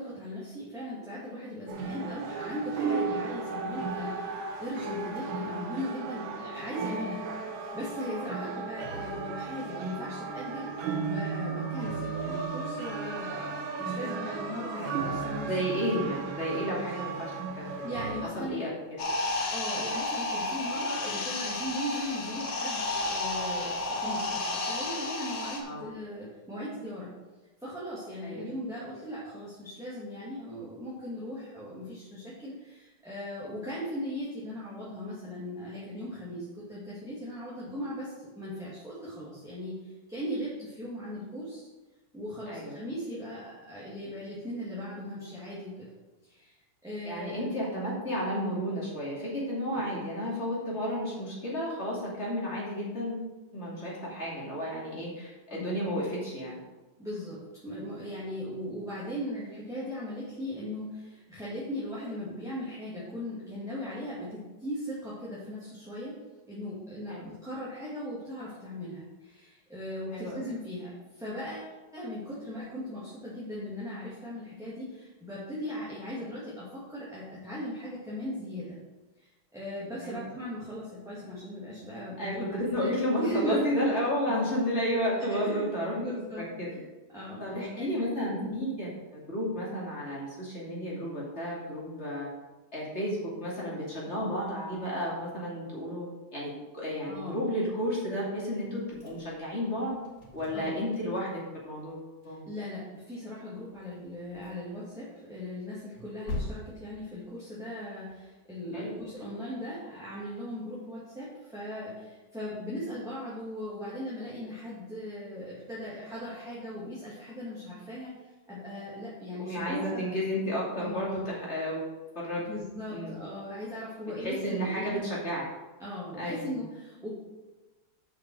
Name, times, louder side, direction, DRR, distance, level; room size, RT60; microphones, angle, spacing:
voice 1, 0.0-10.7 11.0-15.8 17.8-18.7 19.5-27.1 27.6-41.7 42.1-45.9 46.2-46.6 46.8-47.5 49.7-49.9 55.5-55.9 57.0-57.4 57.6-66.1 66.5-78.8 79.2-82.9 83.2-83.6 84.3-84.4 85.3-86.5 86.7-86.9 87.1-88.7 94.0-94.3 97.1-97.4 100.5-100.7 102.2-120.0 120.8-121.2 122.5-125.0 125.8-127.1, equal, ahead, -10 dB, 2.4 m, -38 dB
sound 1, 1.7-18.2, right 4 dB, 70° right, 1.8 m, -35 dB
voice 2, 15.5-17.3 17.6-18.1 18.3-18.7 25.6-25.8 28.2-28.5 42.5-42.8 47.0-56.6 67.1-67.3 70.1-70.3 80.0-80.2 82.2-86.0 86.7-86.8 87.4-92.3 92.7-96.0 96.3-100.0 100.3-102.4 108.7-108.9 119.4-121.8 122.1-122.5 122.9-123.1 124.2-125.4 126.2-126.6, equal, 30° left, -5 dB, 2.9 m, -32 dB
sound 2, 19.0-25.6, left 2 dB, 65° left, 1.8 m, -32 dB
sound 3, 98.9-101.4 101.7-102.0 102.2-102.3 102.6-102.7 103.4-104.8 105.2-107.6, left 2 dB, 90° left, 3.0 m, -42 dB
7.3 x 5.9 x 6.4 m, 1.2 s
omnidirectional pair, 2.2 m